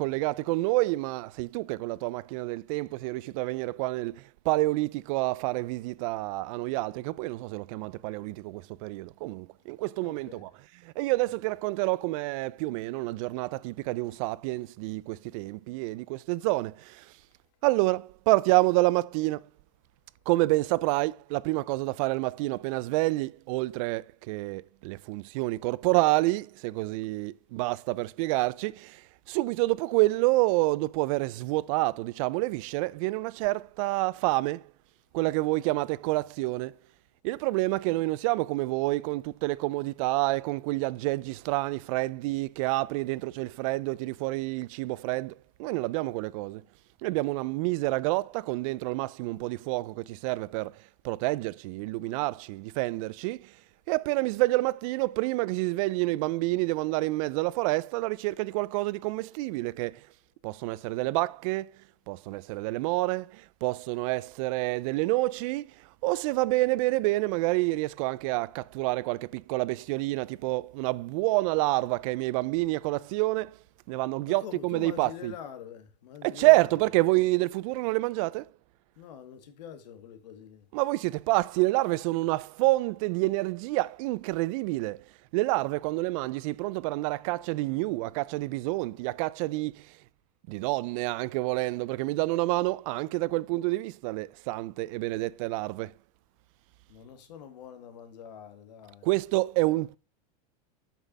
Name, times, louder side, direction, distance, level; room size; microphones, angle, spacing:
voice 1, 0.0-4.1 4.5-10.5 11.0-16.7 17.6-19.4 20.3-24.0 24.3-28.7 29.3-34.6 35.1-36.7 37.2-45.3 45.6-46.6 47.0-50.7 51.0-53.4 53.9-59.9 60.4-61.6 62.1-63.3 63.6-65.6 66.0-73.5 73.9-75.3 76.2-78.4 80.7-85.0 85.3-89.7 90.5-95.9 99.1-100.0, right 20 dB, 55° right, 0.4 m, -28 dB
voice 2, 10.0-10.5 11.2-11.3 74.3-76.7 79.0-80.7 96.9-99.1, left 9 dB, 90° left, 1.9 m, -45 dB
8.1 x 6.1 x 5.3 m
supercardioid pair, 155°, 21 cm